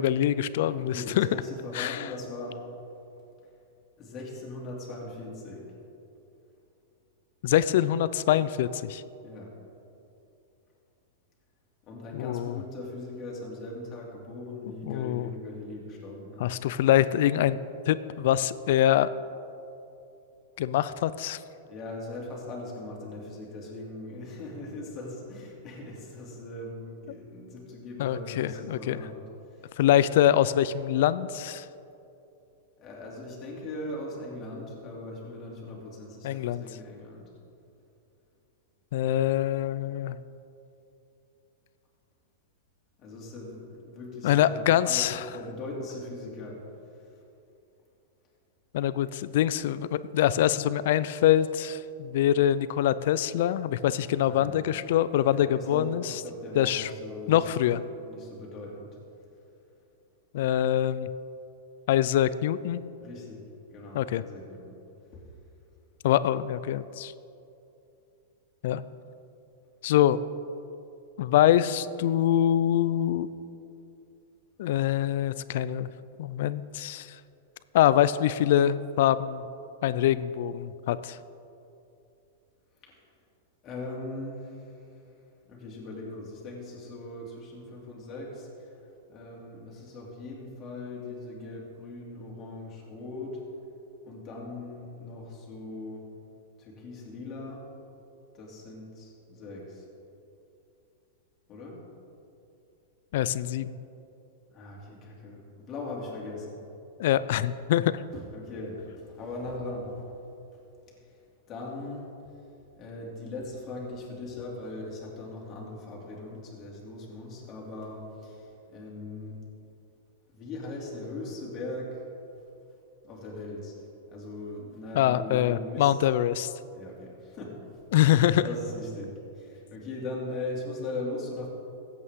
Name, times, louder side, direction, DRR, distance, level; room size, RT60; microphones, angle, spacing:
voice 1, 0.0-1.3 1.7-2.1 7.4-9.0 12.1-12.6 14.9-15.3 16.4-17.6 17.9-19.1 20.6-21.4 28.0-29.0 29.8-31.7 36.2-36.6 38.9-40.2 44.2-45.2 48.7-56.0 56.6-56.9 57.3-57.8 60.3-61.1 61.9-62.8 63.9-64.2 66.0-67.1 68.6-68.8 69.8-70.2 71.2-73.3 74.6-75.9 76.2-77.1 77.7-79.4 79.8-81.2 103.1-103.8 107.0-108.0 124.9-126.5 127.9-128.4, left 11 dB, 65° left, 16 dB, 0.4 m, -24 dB
voice 2, 0.7-2.6 4.0-5.7 9.2-9.5 11.9-16.6 21.7-29.2 29.5-29.8 32.8-37.3 43.0-46.6 54.2-54.7 55.3-57.7 58.0-59.0 63.0-63.4 63.7-64.8 65.1-65.2 82.8-83.0 83.6-84.9 85.5-88.7 89.1-93.4 94.0-96.0 96.6-97.7 98.3-99.9 101.5-101.8 104.5-106.6 108.1-110.1 111.0-111.1 111.5-112.1 112.8-119.4 120.3-122.0 123.0-123.7 124.1-125.9 126.7-131.5, left 2 dB, 30° left, -3 dB, 2.6 m, -39 dB
15.5 x 8.4 x 3.7 m, 2.7 s
supercardioid pair, 145°, 0 cm